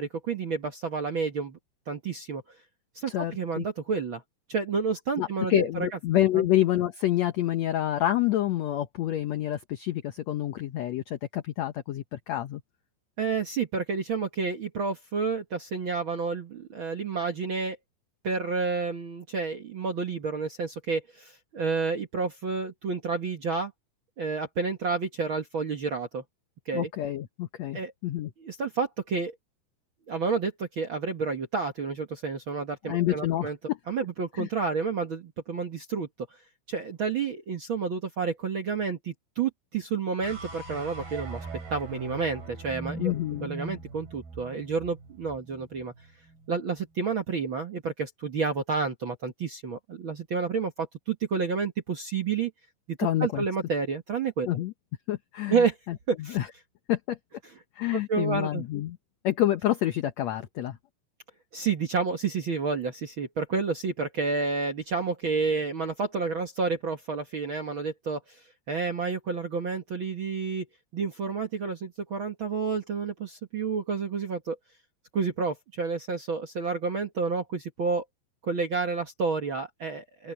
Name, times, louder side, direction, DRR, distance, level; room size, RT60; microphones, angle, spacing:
voice 1, 0.0-1.6 1.9-2.4 2.9-4.2 4.5-6.0 6.3-6.4 13.2-17.8 18.2-23.7 24.2-26.2 26.6-26.9 27.7-27.9 28.4-29.3 30.1-33.6 33.9-36.1 36.7-41.4 41.7-43.1 43.4-45.9 46.5-52.5 52.9-54.5 55.5-55.7 56.1-56.4 57.9-58.6 61.5-68.4 68.7-70.6 70.9-74.5 75.1-78.0 78.4-80.3, right 5 dB, 55° right, 1.4 m, -30 dB
voice 2, 3.1-3.6 5.2-12.6 26.7-28.3 32.8-33.8 34.3-34.5 42.9-43.5 53.0-53.4 54.5-54.7 55.1-56.5 56.9-57.2 57.7-59.0 59.2-60.8, left 13 dB, 85° left, 1.5 m, -28 dB
sound 1, 40.2-46.6, right 3 dB, 80° right, 8.1 m, -41 dB
open air
omnidirectional pair, 4.4 m